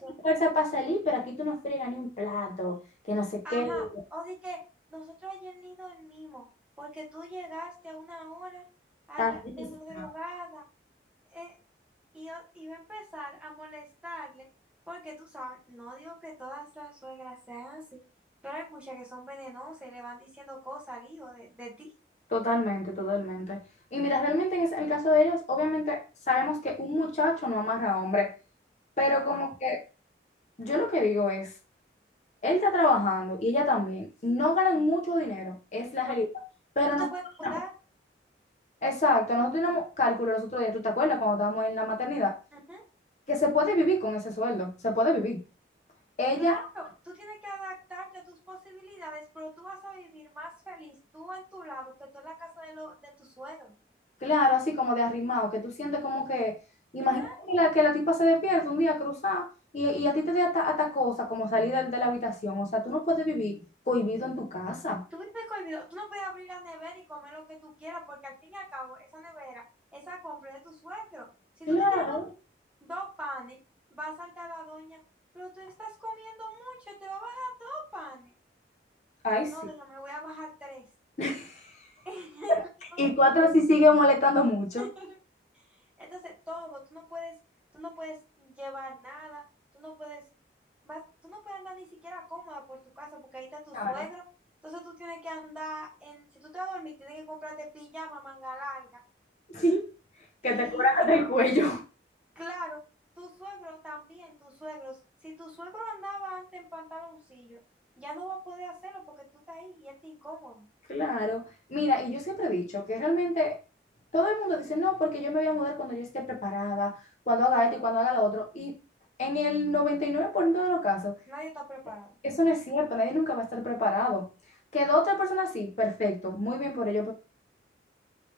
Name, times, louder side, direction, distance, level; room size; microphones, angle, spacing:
voice 1, 0.2-2.8 3.0-3.9 9.2-9.4 9.9-10.1 22.3-23.6 23.9-28.3 29.0-29.8 30.6-31.5 32.4-36.2 36.8-37.1 37.4-37.5 38.8-42.4 43.3-45.4 46.2-46.5 54.2-56.5 56.9-59.5 59.7-63.6 63.9-65.0 71.7-72.2 79.2-79.5 81.2-81.6 83.0-84.8 93.7-94.0 99.5-99.8 100.4-101.8 110.9-111.4 111.7-113.5 114.1-116.9 117.3-118.7 119.2-121.2 122.2-124.2 124.7-127.1, left 2 dB, 40° left, 0.6 m, -26 dB
voice 2, 3.4-3.9 4.1-4.6 4.9-6.4 6.8-8.6 9.1-10.6 11.3-11.5 12.1-14.5 14.9-18.0 18.4-21.9 36.0-36.2 37.0-37.2 37.5-37.7 42.5-42.8 46.3-53.7 57.0-57.4 65.1-69.6 69.9-71.3 71.6-72.2 72.8-73.6 73.9-75.0 75.3-78.3 79.5-80.8 82.0-82.6 82.9-83.3 84.8-85.2 86.0-87.4 87.7-89.4 89.7-90.2 90.9-94.2 94.6-99.0 100.4-101.1 102.3-102.8 103.2-107.6 108.0-110.6 121.3-122.1, equal, 5° right, 1.0 m, -42 dB
3.0 x 2.8 x 3.1 m
head